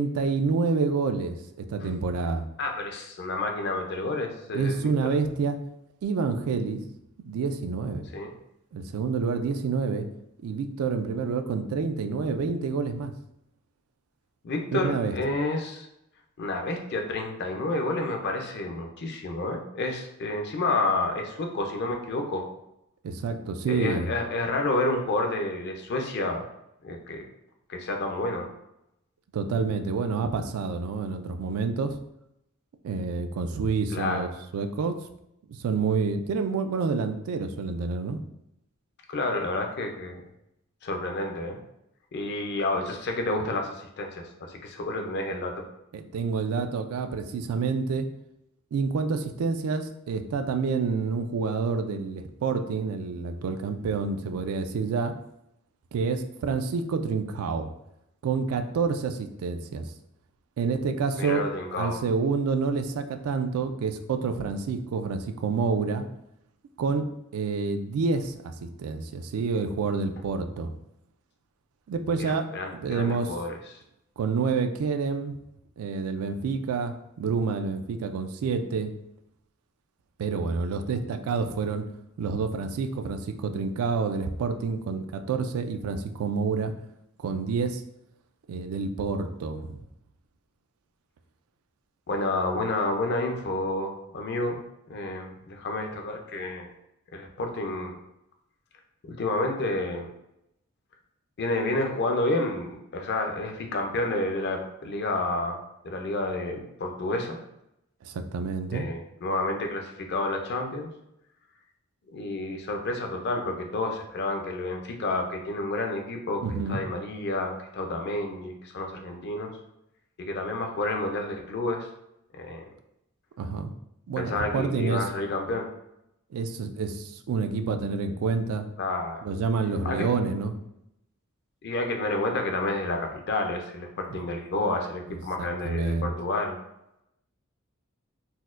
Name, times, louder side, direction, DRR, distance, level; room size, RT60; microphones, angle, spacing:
voice 1, 0.0-2.4 4.5-5.6 6.0-6.8 7.2-8.0 8.7-10.1 10.4-13.1 14.7-15.1 23.0-24.1 29.3-31.9 32.8-34.9 35.6-38.2 45.9-48.1 48.7-55.1 55.9-57.7 58.2-59.8 60.6-61.4 61.7-66.0 66.8-67.0 67.3-70.7 71.9-72.5 72.7-73.4 74.2-75.3 75.8-78.9 80.2-81.8 82.2-86.7 87.2-87.8 88.5-89.8 108.0-108.9 116.4-116.8 123.4-123.7 124.1-125.0 126.3-128.6 129.2-130.5 134.1-134.2 135.4-136.1, right 4 dB, 90° right, 8 dB, 0.3 m, -28 dB
voice 2, 2.6-4.9 8.1-8.3 14.4-15.9 16.4-22.4 23.7-26.4 26.8-27.2 27.7-28.5 33.9-34.2 39.1-40.2 40.8-41.6 42.1-45.6 61.2-62.0 72.2-73.6 92.1-94.6 94.9-96.7 97.1-98.0 99.0-100.1 101.4-107.4 108.7-110.9 112.1-116.4 116.7-119.5 120.2-121.9 122.3-122.7 124.2-125.7 128.8-129.2 129.8-130.1 131.6-136.6, left 2 dB, 50° left, 3 dB, 0.5 m, -30 dB
4.1 x 2.1 x 2.4 m, 0.83 s
head